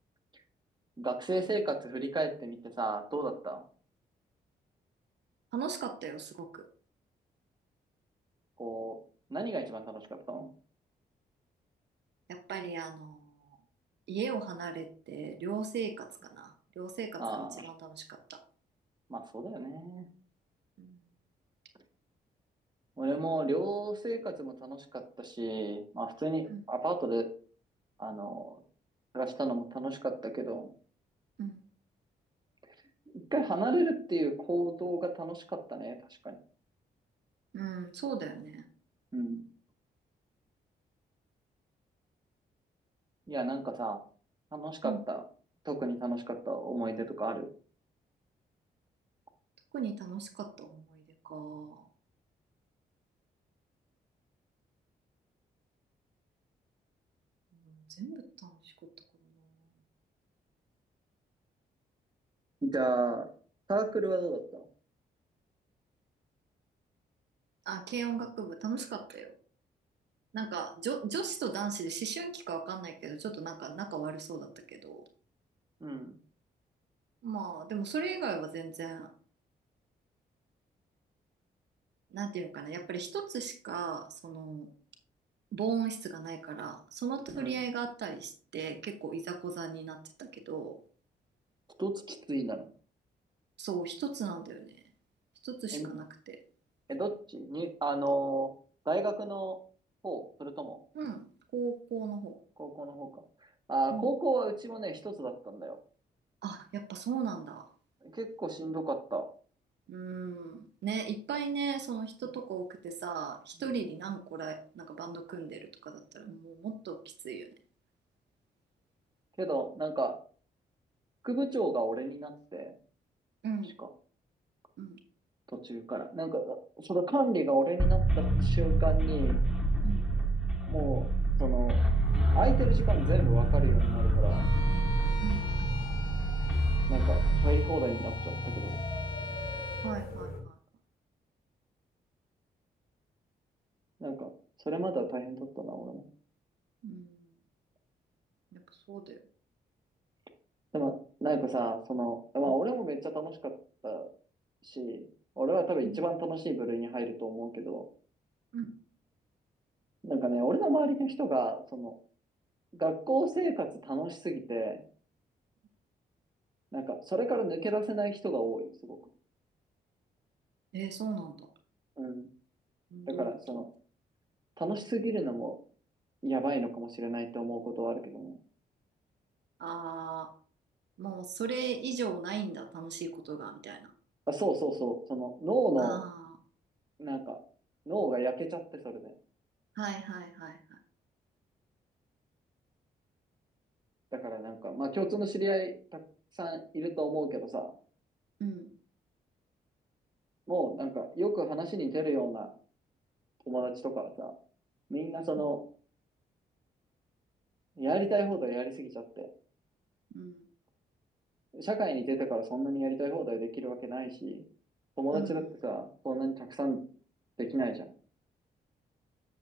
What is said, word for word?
学生生活振り返ってみてさ、どうだった？楽しかったよ、すごく。こう、何が一番楽しかったの？やっぱりあの、家を離れて寮生活かな。寮生活が一番ああ楽しかった。まあそうだよね。うん、俺も寮生活も楽しかったし、まあ普通にうん、アパートで、あの、暮らしたのも楽しかったけど、うん。一回離れるっていう行動が楽しかったね、確かに。うん、そうだよね。うん。いや、なんかさ、楽しうん。かった。特に楽しかった思い出とかある？特に楽しかった思い出か。うん、全部楽しかったかじゃあ、サークルはどうだっな。あ、軽音楽部楽しかったよ。なんか、女、女子と男子で思春期かわかんないけど、ちょっとなんか仲悪そうだったけど、た？うん。まあ、でもそれ以外は全然、なんていうのかな、やっぱり一つしか、その、防音室がないから、その取り合いうん。があったりして、結構いざこざになってたけど、一つきついなの？そう、一つなんだよね。一つしかなえ、くて。え、どっちに、あのー、大学の方、それとも、うん、高校の方。高校の方か。あー、高うん。校はうちもね、一つだったんだよ。あ、やっぱそうなんだ。結構しんどかった。うん。ね、いっぱいね、その人とか多くてさ、一人に何個らい、なんかバンド組んでるとかだったらもうもっときついよね。けど、なんか、副部長が俺になって、うん。確か、うん。途中から。なんか、その管理が俺になった瞬間に、うん。もう、その、空いてる時間全部わかるようになるから、うん。なんか、入り放題になっちゃったけど、はいはいはなんか、それまでは大変だったな、俺も。い。うん。やっぱそうだよ。でも、なんかさ、その、まあ、俺もめっちゃ楽しかったし、俺は多分一うん。番楽しい部類に入ると思うけど、うん。なんかね、俺の周りの人が、その、学校生活楽しすぎて、なんか、それから抜け出せない人が多い、すごく。えー、そうなんだ。うん。だから、どういうこと？その、楽しすぎるのもやばいのかもしれないって思うことはあるけどね。ああー、もうそれ以上ないんだ、楽しいことが、みたいな。あ、そうそうそう、その脳の、あなんか、脳が焼けちゃって、それで。あ、はいはいはいはい。だからなんか、まあ共通の知り合いたくさんいると思うけどさ、うん。もうなんか、よく話に出るような友達とかはさ、みんなそうん。の、やりたい放題やりすぎちゃって、うん。社会に出てからそんなにやりたい放題できるわけないし、友達だってうん。さ、そんなにたくさんできないじゃん。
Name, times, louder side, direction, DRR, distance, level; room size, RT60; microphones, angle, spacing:
voice 1, 1.0-3.6 8.6-9.0 9.3-10.5 17.2-17.7 19.1-20.0 23.0-27.3 28.0-28.6 29.1-30.7 33.3-36.0 36.2-36.4 39.1-39.4 43.3-44.0 44.5-45.2 45.6-47.5 62.6-63.3 63.7-64.6 75.8-76.1 87.3-87.6 91.8-92.6 95.7-95.9 96.9-98.5 98.8-99.6 100.0-100.8 102.6-103.2 103.7-105.8 108.0-109.3 113.6-113.8 119.4-120.2 121.2-122.7 123.8-123.9 125.5-129.4 130.7-131.1 131.4-131.8 132.3-134.5 136.9-138.8 144.0-144.3 144.6-146.1 150.7-150.9 151.2-153.5 153.8-154.1 154.6-155.0 155.4-157.8 160.0-161.9 162.7-164.8 166.7-169.0 172.0-172.3 173.1-173.7 174.6-175.6 176.2-178.4 184.3-186.0 187.0-187.4 187.9-189.1 194.1-196.0 196.3-197.7 200.5-202.5 203.5-204.3 204.9-205.6 207.8-209.3 211.5-214.4 215.0-216.8 217.4-217.9, right 2 dB, 25° right, 6 dB, 1.6 m, -33 dB
voice 2, 5.5-6.7 12.3-13.4 14.1-18.4 20.8-21.0 26.5-26.6 31.4-31.6 37.5-38.7 44.8-45.0 49.7-51.9 57.6-58.7 67.7-69.3 70.3-75.0 77.2-79.1 82.1-84.7 85.5-90.7 93.6-94.8 95.4-96.4 100.9-101.3 101.5-102.3 103.9-104.1 106.4-107.7 109.9-117.5 123.4-123.7 124.8-125.0 129.8-130.1 135.2-135.6 139.8-140.6 146.8-147.3 148.5-148.6 148.9-149.2 152.5-152.6 155.8-156.0 158.5-158.7 170.7-171.5 172.9-173.6 179.6-180.3 181.0-183.9 185.8-186.4 189.7-190.8 198.4-198.7 205.4-205.5 210.1-210.4 215.1-215.5, right 6 dB, 70° right, 7 dB, 1.0 m, -38 dB
sound 1, 127.8-137.6, right 2 dB, 5° right, 2.3 m, -26 dB
sound 2, 132.0-140.4, left 1 dB, 60° left, 3.1 m, -37 dB
Bowed string instrument, 134.3-140.0, left 2 dB, 25° left, 2.7 m, -42 dB
9.5 x 7.4 x 2.6 m, 0.42 s
supercardioid pair, 50°, 19 cm